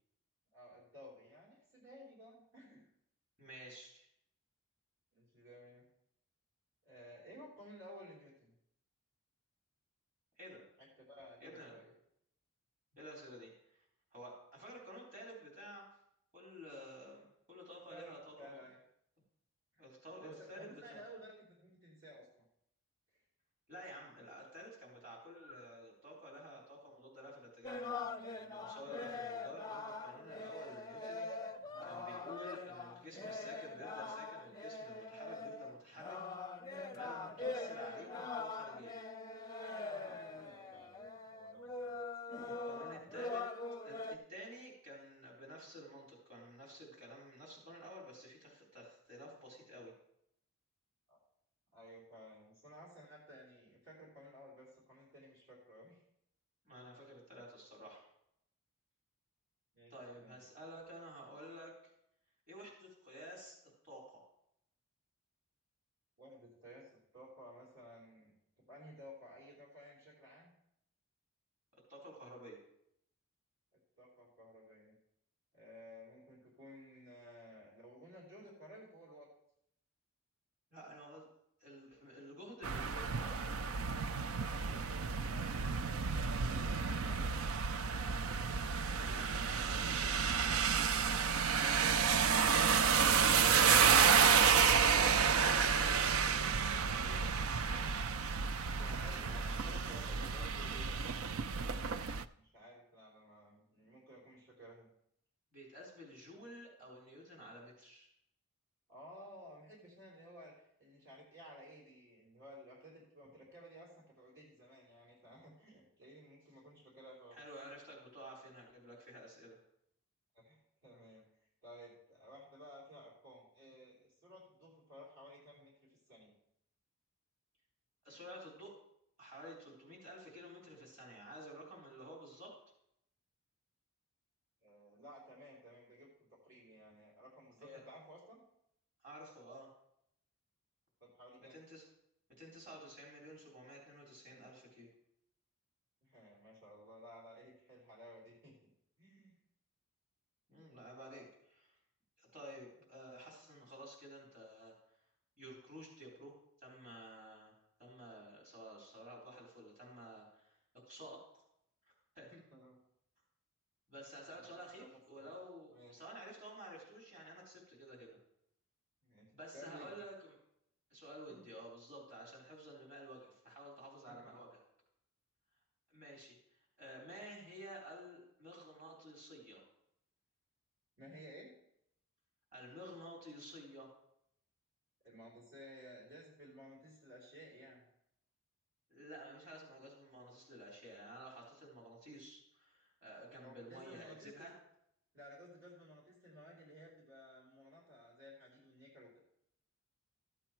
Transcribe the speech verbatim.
اه الضوئي يعني احسبها لي بقى. ماشي. ماشي تمام. آه ايه هو القانون الاول لنيوتن؟ ايه ده؟ حتى بقى ايه قديمة ده؟ شوية. ايه الأسئلة دي؟ هو أنا فاكر القانون التالت بتاع كل كل طاقة لا لا لها لا طاقة. لا الط- ده س- التالت قانون سهل بتاع. قوي لدرجة انك ممكن تنساه اصلا. لا يا عم، لا، التالت كان بتاع كل طاقة لها طاقة مضادة لها في الاتجاه المساوي لها في المقدار. أما القانون الأول لنيوتن كان بيقول إن الجسم الساكن بيفضل ساكن والجسم المتحرك بيفضل متحرك ما لم تؤثر عليه قوة خارجية. اه ايوه فعلا هو دوت. القانون الثالث الثاني كان بنفس المنطق، كان نفس الكلام، نفس القانون الأول، بس فيه تخ- اختلاف بسيط قوي. ايوه فعلا، بس انا اصلا حتى يعني فاكر القانون الاول بس القانون التاني مش فاكره قوي. ما أنا فاكر الثلاثة الصراحة. ماشي طيب تمام. هسألك، أنا هقول لك إيه وحدة قياس الطاقة؟ وحدة قياس الطاقة مثلا، طب أنهي طاقة؟ أي طاقة يعني بشكل عام؟ الطاقة الكهربية. الطاقة الكهربائية. آه ممكن تكون، آه لو قلنا الجهد الكهربي فهو الوات. لا، أنا قلت ال- الجهد ال- مش عارف، لا أنا ما ممكن أكون مش فاكرها. بيتقاس بالجول أو نيوتن على متر. اه ما بحبش انا اللي هو اللي مش عارف ايه على ايه دي، اللي هو الوحدات اللي بتبقى متركبه دي اصلا كانت عقدتي زمان يعني ف تلاقيني ممكن ما اكونش فاكرها حلو، خالص. عرفتك بتقع فين، هجيب لك فيها أسئلة. تمام. طيب واحده بقى فيها ارقام، آه سرعه الضوء في الفراغ حوالي كام متر في الثانيه؟ سرعة الضوء حوالي ثلاثمائة ألف كيلو متر في الثانية. عايز الرقم اللي هو بالظبط؟ آه لا تمام تمام، ده جبته تقريبي يعني، رقم بالظبط هي انت عارفه اصلا؟ عارفه، اه. طب حوالي كام؟ مئتين وتسعة وتسعين مليون سبعمائة واثنين وتسعين ألف كيلو. ما شاء الله، لا لا ايه الحلاوه دي. مم، لا، عيب عليك. طيب آه، حاسس ان خلاص كده انت يور كروشد يا برو. تم تم سواء صباح الفل، تم اقصائك. فاهم؟ بس هسألك سؤال ماشي أخير، خلاص ماشي ولو سواء ماشي عرفت أو ما عرفتوش يعني أنا كسبت كده كده. ماشي بس سؤال هقول ودي. لك سؤال ودي، اه بالظبط، عشان حفظا لماء الوجه فحاول تحافظ على ماء وجهك. ماشي. آه، ما هي المغناطيسية؟ ما هي ايه؟ المغناطيسية. المغناطيسية هي جذب المغناطيس للأشياء يعني. لا، مفيش حاجة اسمها جذب المغناطيس للأشياء. يعني أنا لو حطيت المغناطيس آه، جنب أو جذب المية المغناطيس لل... هيجذبها. لا أنا قصدي جذب المغناطيس للمواد اللي هي بتبقى مغناطة زي الحديد والنيكل وكده.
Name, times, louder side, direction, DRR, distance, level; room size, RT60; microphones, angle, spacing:
voice 1, 0.5-2.8 5.1-5.9 6.8-8.5 10.8-11.9 17.9-18.1 18.4-18.8 19.7-19.9 20.2-22.3 23.1-23.2 40.0-41.0 41.3-41.9 51.1-51.2 51.7-56.0 59.7-60.4 66.2-70.5 74.0-74.9 75.5-79.3 84.4-87.2 99.2-99.5 102.3-104.9 108.9-117.4 120.3-121.2 121.6-126.3 134.6-138.4 141.0-141.6 146.0-148.6 149.0-149.4 162.5-162.8 164.3-164.5 164.8-164.9 165.1-165.3 165.7-166.0 169.0-169.9 171.3-171.4 174.1-174.4 181.0-181.5 185.0-187.8 193.4-194.5 195.1-199.2, equal, 55° right, -4 dB, 3.5 m, -56 dB
voice 2, 3.4-4.1 10.4-10.6 11.4-11.8 13.0-13.8 14.1-15.8 16.3-18.6 19.8-21.0 23.7-28.0 28.5-31.3 31.8-36.2 36.9-38.9 42.4-43.5 43.8-49.9 56.6-58.1 59.9-61.7 62.5-63.6 63.8-64.2 71.9-72.6 80.7-81.3 81.6-83.6 88.9-92.6 94.8-97.8 98.8-100.9 105.5-108.1 117.3-119.6 128.0-128.7 129.2-132.5 137.6-137.8 139.0-139.7 141.5-141.8 142.4-144.9 150.5-151.8 152.2-154.7 155.4-156.3 156.6-160.6 160.8-161.2 162.1-162.4 163.9-168.2 169.3-170.4 170.9-174.6 175.9-176.3 176.8-179.6 182.5-183.9 188.9-194.5, equal, 35° right, -3 dB, 4.0 m, -52 dB
sound 1, 27.6-44.2, left 3 dB, 15° left, 0.5 m, -44 dB
sound 2, 82.6-102.2, right 6 dB, 70° right, 0.5 m, -31 dB
14.5 x 8.2 x 4.5 m, 0.73 s
head